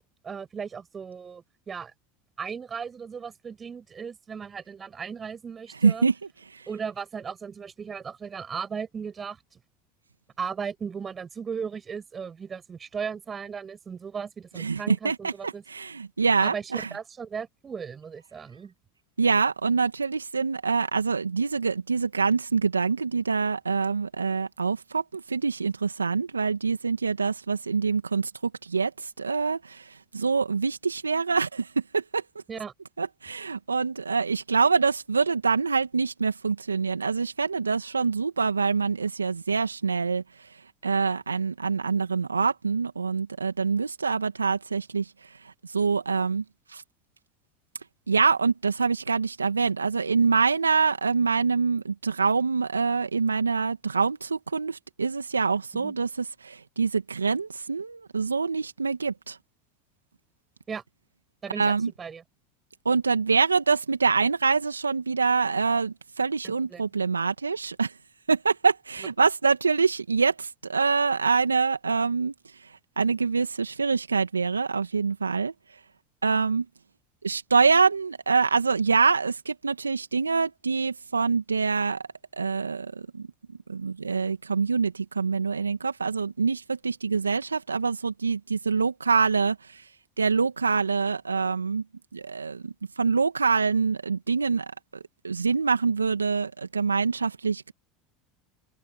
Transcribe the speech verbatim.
äh, vielleicht auch so, ja, Einreise oder sowas bedingt ist, wenn man halt in ein Land einreisen möchte. Oder was halt auch dann zum Beispiel, ich habe jetzt auch an Arbeiten gedacht, Arbeiten, wo man dann zugehörig ist, äh, wie das mit Steuern zahlen dann ist und sowas, wie das dann mit Krankenkassen und sowas ist. Ja. Aber ich finde das schon sehr cool, muss ich sagen. Ja, und natürlich sind, äh, also diese, ge- diese ganzen Gedanken, die da ähm, äh, aufpoppen, finde ich interessant, weil die sind ja das, was in dem Konstrukt jetzt äh, so wichtig wäre. Ja, Und äh, ich glaube, das würde dann halt nicht mehr funktionieren. Also ich fände das schon super, weil man ist ja sehr schnell äh, an, an anderen Orten und äh, dann müsste aber tatsächlich so, ähm, ja, und das habe ich gar nicht erwähnt. Also in meiner, äh, meinem Traum, äh, in meiner Traumzukunft ist es ja auch so, mhm. dass es diese Grenzen so nicht mehr gibt. Ja, da bin ich Ähm, absolut bei dir. und dann wäre das mit der Einreise schon wieder äh, völlig Kein Problem. unproblematisch, was natürlich jetzt äh, eine, ähm, eine gewisse Schwierigkeit wäre, auf jeden Fall. Ähm, Steuern, äh, also ja, es gibt natürlich Dinge, die von der äh, äh, Community kommen mir nur in den Kopf, also nicht wirklich die Gesellschaft, aber so die, diese lokale, der lokale, ähm, äh, von lokalen Dingen äh, Sinn machen würde, gemeinschaftlich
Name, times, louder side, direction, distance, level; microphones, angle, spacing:
voice 1, 0.2-1.9 2.4-6.0 6.7-9.6 10.4-15.6 16.4-18.7 32.5-32.7 55.7-56.0 60.7-60.8 61.4-62.2 66.4-66.8, right 6 dB, 25° right, 7.8 m, -36 dB
voice 2, 5.8-6.1 6.5-6.7 14.6-16.9 19.2-28.3 28.6-32.2 33.0-40.5 40.8-45.4 45.6-46.4 46.7-46.8 48.1-59.4 61.6-61.9 62.8-67.9 68.3-72.3 73.0-75.5 76.2-76.7 77.2-82.0 82.3-83.3 83.7-89.8 90.2-91.8 92.1-94.7 95.2-97.7, right 5 dB, 90° right, 2.4 m, -25 dB
figure-of-eight pair, 75°, 0 cm